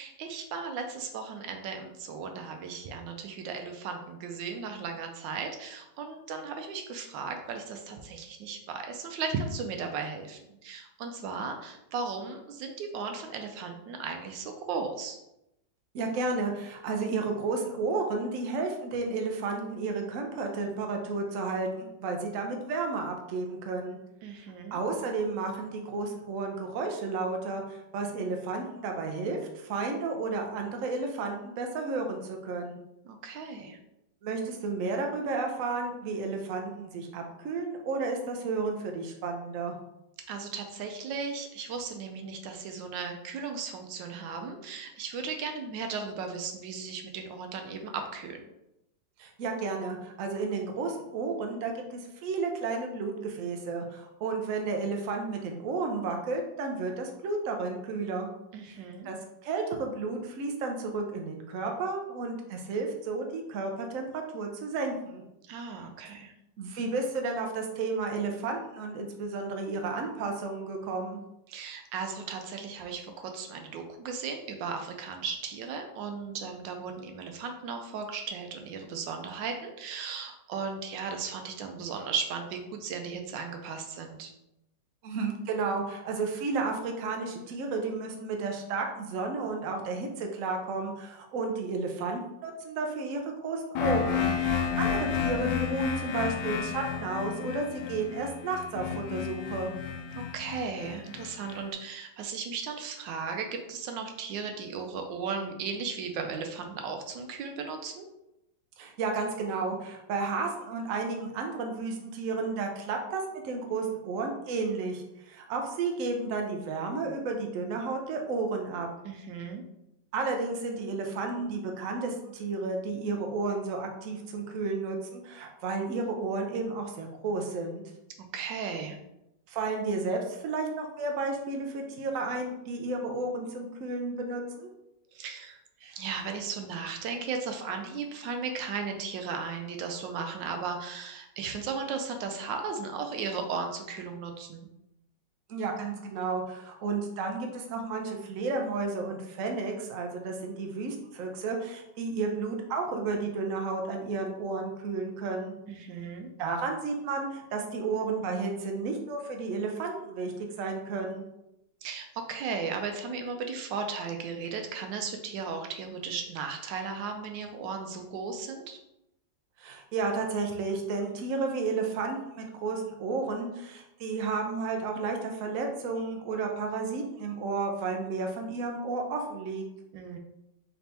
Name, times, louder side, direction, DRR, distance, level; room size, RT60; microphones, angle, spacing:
voice 1, 0.0-15.2 24.2-24.8 33.0-33.8 40.3-48.4 58.5-59.1 65.5-66.3 71.5-84.3 94.3-94.9 100.1-108.1 119.0-119.6 128.3-129.0 135.1-144.7 155.7-156.3 161.8-168.8 179.9-180.2, right 5 dB, 90° right, 4 dB, 1.3 m, -36 dB
voice 2, 15.9-24.0 24.7-32.8 34.2-39.7 49.2-58.3 59.0-59.2 59.4-65.2 66.6-71.2 85.0-99.7 108.8-118.9 120.1-127.8 129.5-134.7 145.5-155.5 156.4-160.3 160.6-161.3 169.6-179.6, right 3 dB, 65° right, 3 dB, 0.9 m, -32 dB
sound 1, 93.7-101.6, left 7 dB, 90° left, 1.3 m, -31 dB
4.0 x 3.4 x 2.7 m, 0.86 s
omnidirectional pair, 1.9 m